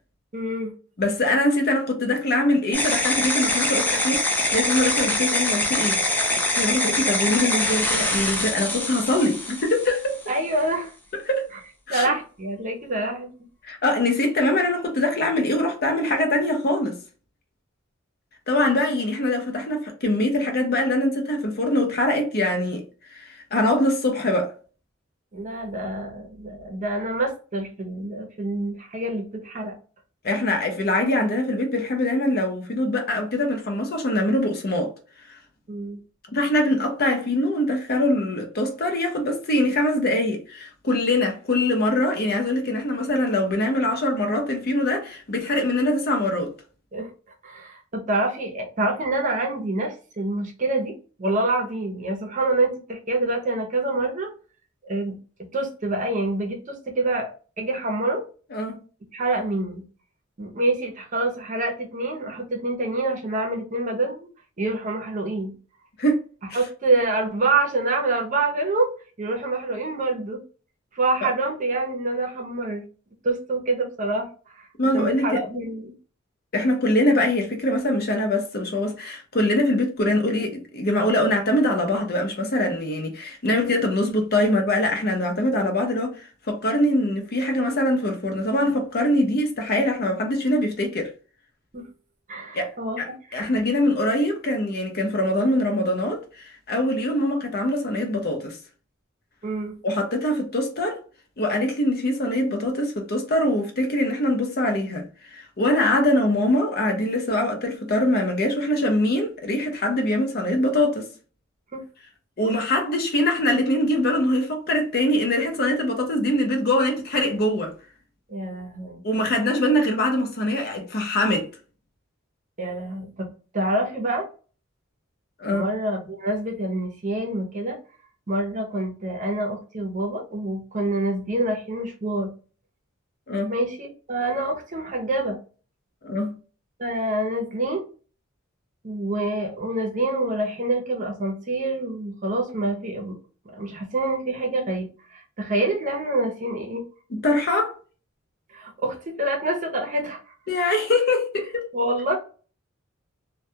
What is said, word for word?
مم. بس انا نسيت انا كنت داخله اعمل ايه، فدخلت جيت انا في نفس الوقت ايه لقيت ان انا داخله بصيت ايه هو في ايه. يا بنتي طب وليه بالنسبه لي بالنسبة- انا كنت هصلي. ايوه، سرحتي هتلاقيكي سرحتي. اه نسيت تماما انا كنت داخله اعمل ايه ورحت اعمل حاجه تانية خالص. طبعا بقى يعني احنا لو فتحنا في كميه الحاجات بقى اللي انا نسيتها في الفرن واتحرقت يعني هنقعد للصبح بقى. لا ده ده, ده انا ماستر في ال- في الحاجه اللي بتتحرق. احنا في العادي عندنا في البيت بنحب دايما لو في دود بقى او كده بنحمصه عشان نعمله بقسماط. مم. فاحنا بنقطع فينو وندخله التوستر ياخد بس يعني خمس دقايق. كلنا كل مرة يعني عايز اقولك ان احنا مثلا لو بنعمل عشر مرات الفينو ده بيتحرق مننا تسع مرات. طب تعرفي تعرفي ان انا عندي نفس المشكله دي والله العظيم، يا سبحان الله، انت بتحكيها دلوقتي انا كذا مره. آه، التوست بقى، يعني بجيب توست كده اجي احمره اه يتحرق مني. ماشي خلاص، حرقت اتنين، احط اتنين تانيين عشان اعمل اتنين بدلهم يروحوا محروقين. احط اربعة عشان اعمل اربعة غيرهم يروحوا محروقين برضو. فحرمت يعني ان انا احمر التوست وكده بصراحة، ما عشان بيتحرق بقولك مني. احنا كلنا بقى هي الفكرة مثلا مش انا بس مش هو بس. كلنا في البيت كلنا نقول ايه يا جماعة لا نعتمد على بعض بقى مش مثلا يعني نعمل كده طب نظبط تايمر بقى لا احنا نعتمد على بعض اللي هو فكرني ان في حاجة مثلا في الفرن طبعا فكرني دي استحالة احنا ما حدش فينا بيفتكر. يع- هو يع- احنا جينا من قريب كان يعني كان في رمضان من رمضانات اول يوم ماما كانت عامله صينيه بطاطس أمم. وحطيتها في التوستر وقالت لي ان في صينيه بطاطس في التوستر وافتكري ان احنا نبص عليها. وانا قاعده انا وماما قاعدين لسه بقى وقت الفطار ما ما جاش واحنا شامين ريحه حد بيعمل صينيه بطاطس. ومحدش فينا احنا الاتنين جه في باله ان هو يفكر التاني ان ريحه صينيه البطاطس دي من البيت جوه وان هي بتتحرق جوه. يا لهوي. وما خدناش بالنا غير بعد ما الصينيه اتفحمت. يا لهوي. طب تعرفي بقى، اه مرة بمناسبة النسيان وكده، مرة كنت أنا أختي وبابا وكنا نازلين رايحين مشوار. اه ماشي، فأنا أختي محجبة، اه فنازلين و... ونازلين ورايحين نركب الأسانسير وخلاص، ما في، مش حاسين إن في حاجة غريبة. تخيلت إن احنا ناسيين إيه؟ طرحه. أختي طلعت ناسية طرحتها. يا عيني. والله.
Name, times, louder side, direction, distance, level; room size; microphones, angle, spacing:
voice 1, 0.3-0.7 3.8-3.9 6.8-7.0 10.3-10.9 11.9-13.3 25.3-29.7 35.7-36.0 46.9-47.1 47.4-54.3 54.8-55.2 55.5-58.2 59.1-59.8 60.4-64.3 64.6-65.5 66.5-68.9 69.2-70.4 70.9-72.8 73.2-74.7 74.9-75.9 91.7-91.9 92.3-93.0 93.3-93.4 99.4-99.7 111.7-111.8 112.4-112.5 118.3-119.0 122.6-123.3 123.5-124.3 125.5-127.8 128.3-132.3 133.5-135.4 136.8-137.8 138.8-143.2 143.5-146.8 148.5-150.2 151.7-152.1, right 2 dB, 40° right, 0.6 m, -26 dB
voice 2, 1.0-6.0 6.5-10.2 11.1-11.5 11.9-12.1 13.6-17.0 18.5-22.8 23.1-24.5 30.2-34.9 35.3-35.4 36.3-46.5 58.5-58.8 66.0-66.2 66.5-66.6 71.2-71.3 74.8-75.4 76.5-91.1 92.5-98.6 99.8-101.0 101.4-111.1 112.4-117.7 119.0-121.5 125.4-125.7 133.3-133.5 136.0-136.4 147.2-147.7 150.5-151.7, left 1 dB, 50° left, 0.6 m, -23 dB
sound 1, 2.7-10.2, left 1 dB, 10° left, 0.4 m, -24 dB
2.2 x 2.2 x 2.7 m
head